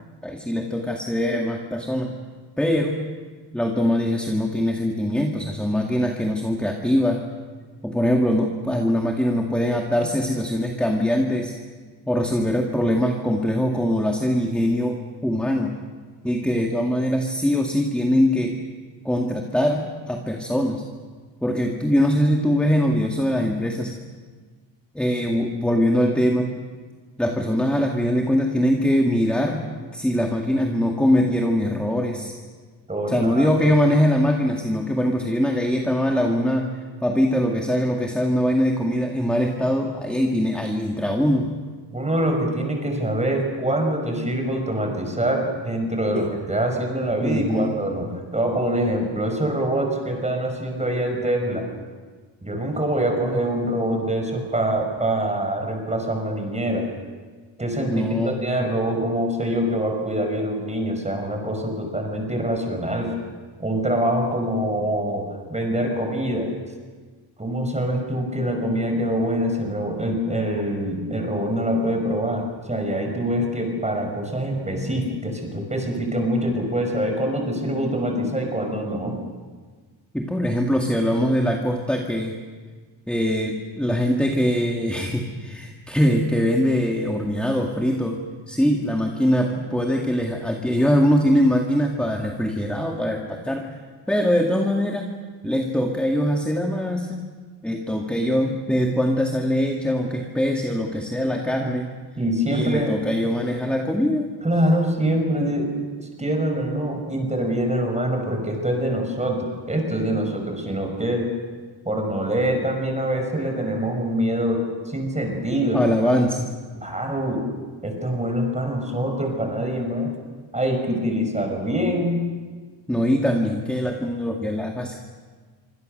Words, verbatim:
ahí sí les toca acceder a más personas, pero la automatización no tiene sentimientos, o sea, son máquinas que no son creativas, o por ejemplo, no, algunas máquinas no pueden adaptarse a situaciones cambiantes o resolver problemas complejos como lo hace el ingenio humano, y que de todas maneras sí o sí tienen que contratar a personas, porque yo no sé si tú ves en los videos de las empresas, eh, volviendo al tema, las personas a las final de cuentas tienen que mirar si las máquinas no cometieron errores. O sea, no digo que yo maneje la máquina, sino que por ejemplo si hay una galleta mala, una papita, lo que sea, lo que sea, una vaina de comida en mal estado, ahí, ahí, tiene, ahí entra uno. Uno lo que tiene que saber cuándo te sirve automatizar dentro de lo que estás haciendo en la vida y cuándo no. Te voy a poner un ejemplo, esos robots que están haciendo ahí en Tesla, yo nunca voy a coger un robot de esos para pa reemplazar a una niñera. ¿Qué sentimiento no tiene el robot? ¿Cómo sé yo que va a cuidar bien a un niño? O sea, es una cosa totalmente irracional. Un trabajo como vender comida. ¿Cómo sabes tú que la comida quedó buena si el, el, el robot no la puede probar? O sea, y ahí tú ves que para cosas específicas, si tú especificas mucho, tú puedes saber cuándo te sirve automatizar y cuándo no. Y por ejemplo, si hablamos de la costa que eh, la gente que... Que, que vende horneados, fritos, sí, la máquina puede que les... Aquí ellos algunos tienen máquinas para refrigerado, para despachar, pero de todas maneras les toca a ellos hacer la masa, les toca a ellos ver cuánta sal le echan o qué especie o lo que sea la carne, y siempre y les toca a ellos manejar la comida. Claro, siempre, quieran o no, interviene el humano porque esto es de nosotros, esto es de nosotros, sino que... por no leer también a veces le tenemos un miedo sin sentido. Alabanza. Claro, esto es bueno para nosotros, para nadie más. Hay que utilizarlo bien. No, y también que la tecnología la hace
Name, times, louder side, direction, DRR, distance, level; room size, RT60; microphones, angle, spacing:
voice 1, 0.2-2.1 2.6-3.0 3.5-7.2 7.8-11.5 12.1-15.8 16.2-18.6 19.0-20.8 21.4-23.9 24.9-26.5 27.2-29.6 29.9-32.3 33.1-36.7 37.0-41.5 46.1-46.3 47.2-47.8 57.9-58.4 80.1-82.4 83.1-93.7 94.1-95.1 95.4-97.2 97.6-101.9 102.5-104.3 115.7-116.5 122.9-125.0, equal, ahead, 1 dB, 2.0 m, -22 dB
voice 2, 32.9-33.5 41.9-51.6 52.4-56.9 57.6-63.1 63.6-66.5 67.4-79.1 102.2-102.9 104.4-105.7 106.2-111.3 111.9-115.9 116.7-117.5 117.8-120.1 120.5-122.2, right 1 dB, 15° right, 3 dB, 5.7 m, -24 dB
26.5 x 26.0 x 6.6 m, 1.5 s
wide cardioid pair, 145°, 45 cm